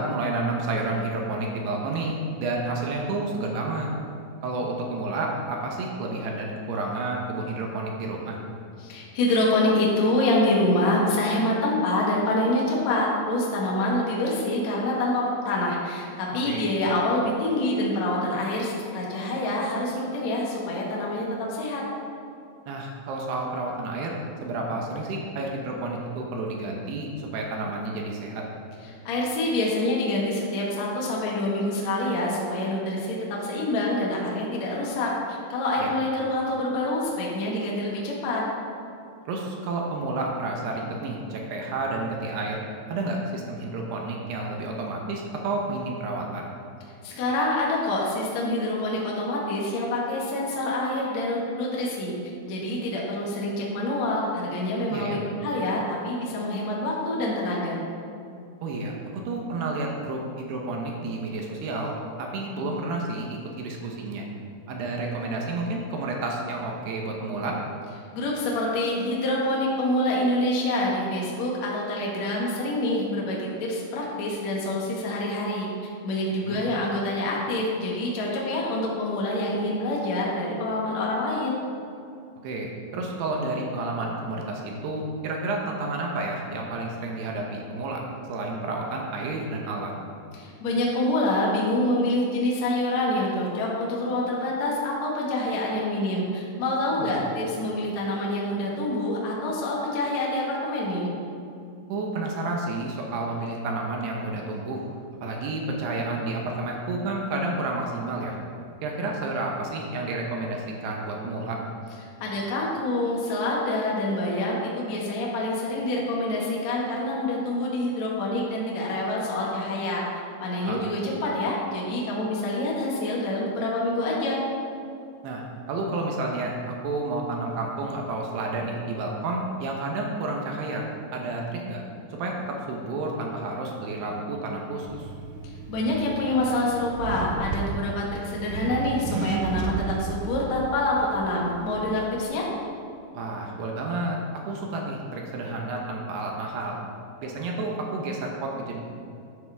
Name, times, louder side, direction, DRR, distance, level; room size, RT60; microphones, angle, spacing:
voice 1, 0.0-3.9 4.4-8.4 16.4-16.6 22.7-28.4 35.8-35.9 39.3-42.6 42.9-46.5 54.9-55.2 58.6-64.3 64.7-67.6 76.4-76.6 82.4-88.0 88.3-89.9 97.0-97.1 101.9-104.8 105.2-108.4 108.8-111.6 120.6-120.9 125.2-130.8 131.1-131.8 132.1-135.1 143.1-144.2 144.5-146.8 147.2-148.8, right 2 dB, 70° right, 0 dB, 2.7 m, -30 dB
voice 2, 8.8-21.8 29.0-38.4 47.0-52.1 52.5-57.8 68.1-75.7 76.0-81.6 90.3-101.1 112.2-120.0 120.4-124.4 135.4-142.5, left 1 dB, 55° left, -4 dB, 2.0 m, -26 dB
Accelerating revving vroom, 134.9-142.2, right 4 dB, 90° right, 2.2 m, -33 dB
13.0 x 9.7 x 3.6 m, 2.5 s
omnidirectional pair, 5.8 m